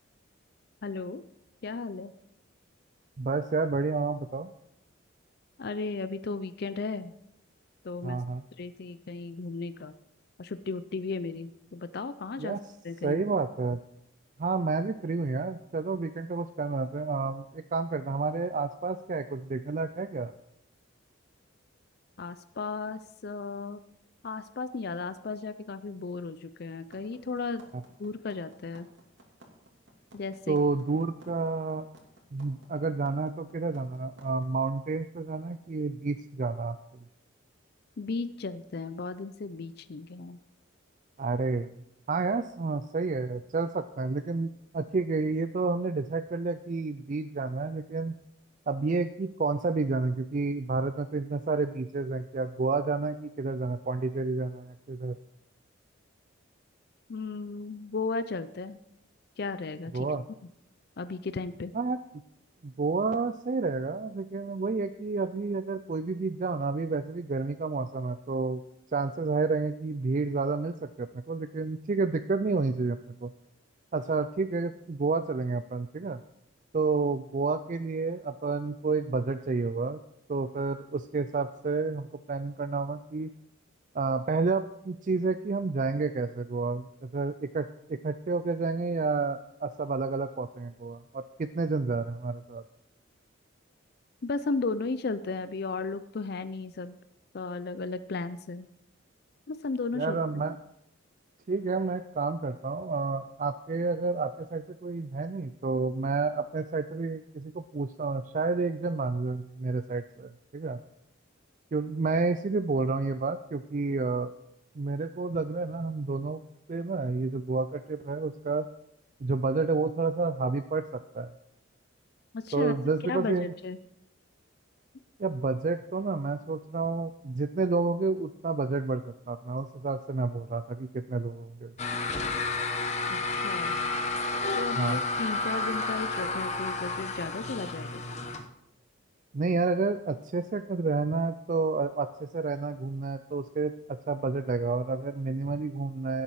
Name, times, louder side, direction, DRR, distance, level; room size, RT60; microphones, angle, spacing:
voice 1, 0.8-1.2 1.6-2.1 5.6-7.1 7.8-8.2 8.6-10.0 10.4-12.6 12.8-13.2 22.2-23.8 24.2-27.6 28.0-28.9 30.1-30.6 38.0-40.4 57.1-58.8 59.4-60.1 61.0-61.7 94.2-97.0 97.3-98.7 99.5-100.4 122.3-122.7 123.1-123.8 133.1-133.8 134.6-138.0, left 4 dB, 50° left, 12 dB, 0.5 m, -35 dB
voice 2, 3.2-4.5 8.0-8.4 12.4-12.6 13.0-13.8 14.4-20.3 30.5-31.9 32.3-36.8 41.2-41.7 42.1-48.1 48.7-55.2 59.9-60.2 61.7-62.0 62.6-68.6 68.9-73.3 73.9-76.2 76.7-80.0 80.3-83.3 83.9-92.6 99.9-100.6 101.5-110.8 111.7-114.3 114.8-116.4 116.7-118.7 119.2-121.3 122.5-123.5 125.2-131.7 134.8-135.0 139.3-146.2, right 3 dB, 40° right, 11 dB, 0.4 m, -30 dB
sound 1, 26.9-34.7, right 1 dB, 60° right, 2.8 m, -54 dB
sound 2, 131.8-138.5, left 3 dB, 35° left, 0.9 m, -31 dB
16.5 x 8.2 x 4.8 m, 0.80 s
head